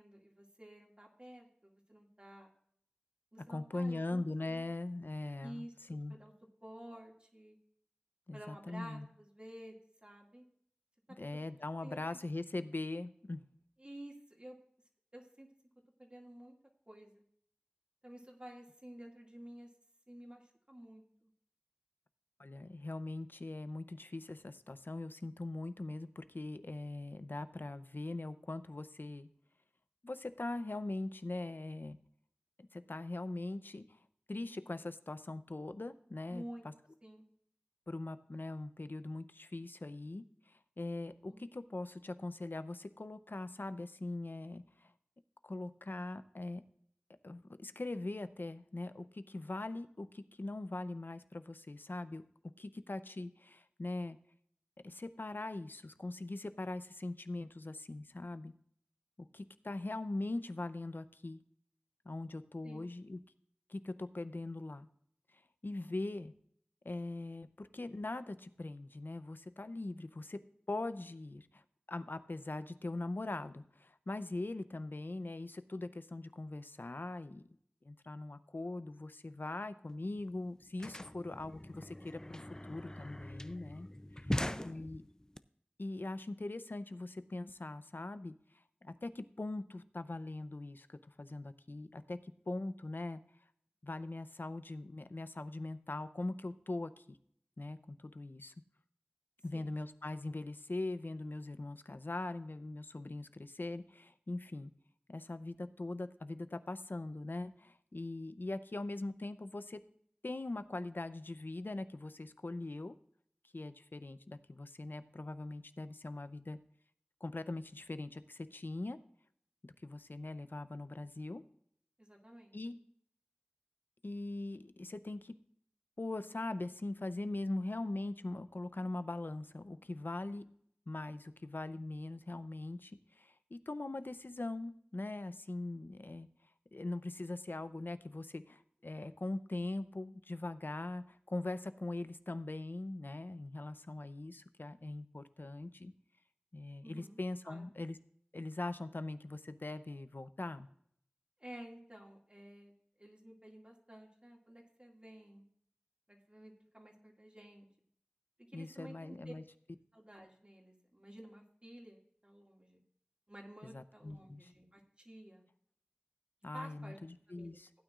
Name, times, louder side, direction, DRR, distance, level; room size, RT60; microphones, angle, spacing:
voice 1, 0.0-2.5 3.3-4.7 5.4-6.3 6.6-7.6 8.3-9.8 10.0-10.4 11.8-12.2 13.8-14.6 15.1-15.5 16.0-16.5 16.9-17.2 18.0-19.7 20.1-21.3 36.3-36.7 37.0-37.3 41.3-41.4 62.6-62.9 84.4-84.8 99.5-99.7 122.0-122.6 146.8-147.2 147.4-147.7 151.4-155.4 156.1-157.7 158.5-159.3 159.9-162.8 163.3-165.4 166.5-167.0 167.3-167.6, right 1 dB, 30° right, 0 dB, 2.1 m, -52 dB
voice 2, 3.5-6.2 8.3-9.1 11.2-13.4 22.4-29.3 30.0-32.0 32.7-34.0 34.3-36.5 37.9-44.9 45.4-46.6 47.2-52.2 52.6-54.2 54.8-58.5 59.2-61.4 62.0-63.2 63.7-64.9 65.6-66.3 66.8-70.4 70.7-71.6 71.9-77.4 77.8-83.9 84.2-85.0 85.8-88.3 88.8-93.2 93.8-97.2 97.6-98.5 99.4-104.7 105.1-109.8 110.2-113.0 113.5-116.6 117.2-119.0 119.6-121.4 122.5-122.8 124.0-125.4 126.0-130.5 130.9-136.3 136.7-145.9 146.5-148.0 148.3-150.7 158.5-159.4 163.6-164.5 166.4-167.7, left 2 dB, 70° left, 12 dB, 0.6 m, -41 dB
sound 1, 79.9-80.0 80.2-85.4, left 1 dB, 20° left, 0.5 m, -42 dB
16.0 x 9.1 x 2.4 m, 0.65 s
wide cardioid pair, 40°, 4 cm